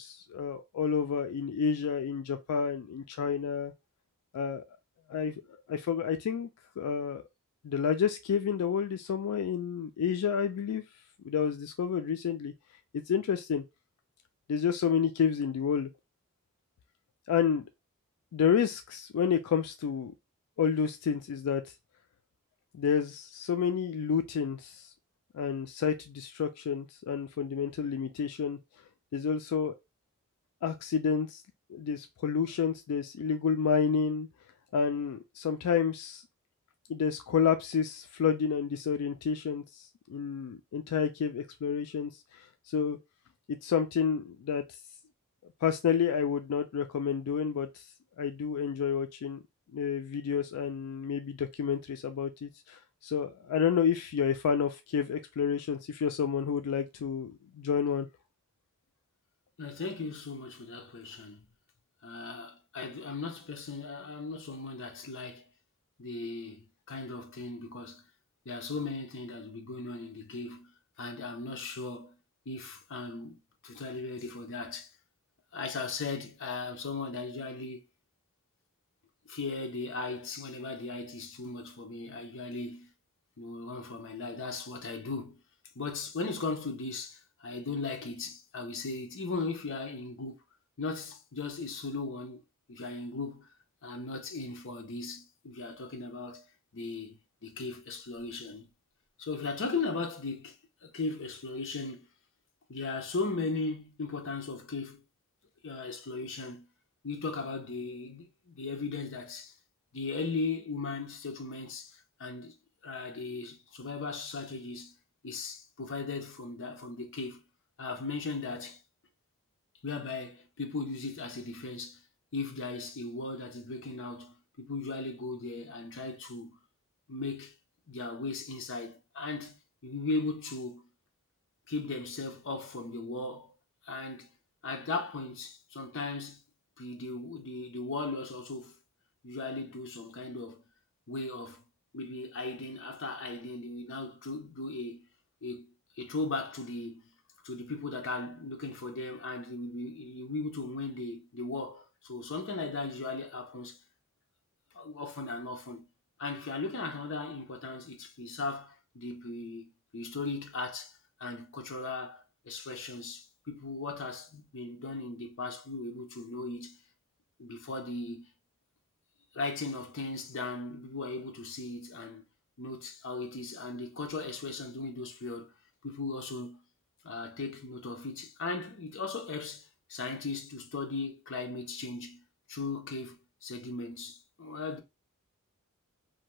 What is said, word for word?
uh, all over in Asia, in Japan, in China. Uh, I I forgot. I think uh, the largest cave in the world is somewhere in Asia. I believe that was discovered recently. It's interesting. There's just so many caves in the world, and the risks when it comes to all those things is that there's so many lootings and site destructions and fundamental limitation. There's also accidents, there's pollutions, there's illegal mining, and sometimes there's collapses, flooding, and disorientations in entire cave explorations. So it's something that personally I would not recommend doing, but I do enjoy watching uh, videos and maybe documentaries about it. So I don't know if you're a fan of cave explorations, if you're someone who would like to join one. Uh, thank you so much for that question. Uh, I, am not a person, I- I'm not someone that's like the kind of thing because there are so many things that will be going on in the cave, and I'm not sure if I'm totally ready for that. As I said, I'm someone that usually fear the heights. Whenever the height is too much for me, I usually you know, run for my life. That's what I do. But when it comes to this, I don't like it. I will say it. Even if you are in group, not just a solo one. If you are in group, I'm not in for this. If you are talking about the the cave exploration. So if you are talking about the c- cave exploration, there are so many importance of cave uh, exploration. We talk about the the evidence that the early human settlements and uh, the survival strategies is provided from that from the cave. I have mentioned that whereby people use it as a defense. If there is a war that is breaking out, people usually go there and try to make their ways inside, and you'll be able to keep themselves off from the war. And at that point, sometimes the the, the, the warlords also f- usually do some kind of way of maybe hiding. After hiding, they will now do, do a, a a throwback to the to the people that are looking for them, and you will be, you will be able to win the, the war. So something like that usually happens often and often. And if you are looking at another importance, it preserve the pre- prehistoric art and cultural expressions. People, what has been done in the past, we were able to know it before the writing of things down. People were able to see it and note how it is, and the cultural expression during those period. People also uh, take note of it, and it also helps scientists to study climate change through cave sediments. Well,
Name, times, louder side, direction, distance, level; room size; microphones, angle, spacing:
voice 1, 0.0-3.7 4.3-4.6 5.1-5.4 5.7-6.5 6.8-7.2 7.6-10.8 11.2-12.5 12.9-13.6 14.5-15.9 17.3-17.6 18.3-20.1 20.6-21.7 22.7-24.9 25.3-28.6 29.1-29.7 30.6-31.4 31.7-34.3 34.7-36.2 36.9-43.0 43.5-44.8 45.6-47.9 48.2-49.4 49.7-58.1, left 7 dB, 90° left, 0.3 m, -30 dB
voice 2, 59.6-61.5 62.0-65.4 66.0-68.0 68.5-70.7 71.0-72.1 72.5-74.9 75.5-77.8 79.3-82.9 83.4-85.4 85.8-90.4 90.8-92.4 92.7-93.5 93.8-96.5 96.7-97.2 97.4-98.7 99.2-100.6 100.8-102.1 102.7-105.0 105.6-106.6 107.0-109.5 109.9-112.5 112.8-114.9 115.2-117.4 117.8-118.8 119.8-122.0 122.3-126.6 127.1-127.5 127.9-129.6 129.8-130.8 131.7-133.5 133.8-134.3 134.6-136.4 136.8-138.7 139.2-140.6 141.1-141.6 141.9-145.1 145.4-147.1 147.4-153.8 154.7-155.9 156.2-160.9 161.2-166.8 167.4-168.3 169.3-172.3 172.6-175.5 175.8-176.6 177.0-182.2 182.5-183.2 183.4-184.8, left 3 dB, 60° left, 0.7 m, -37 dB
2.7 x 2.2 x 3.0 m
head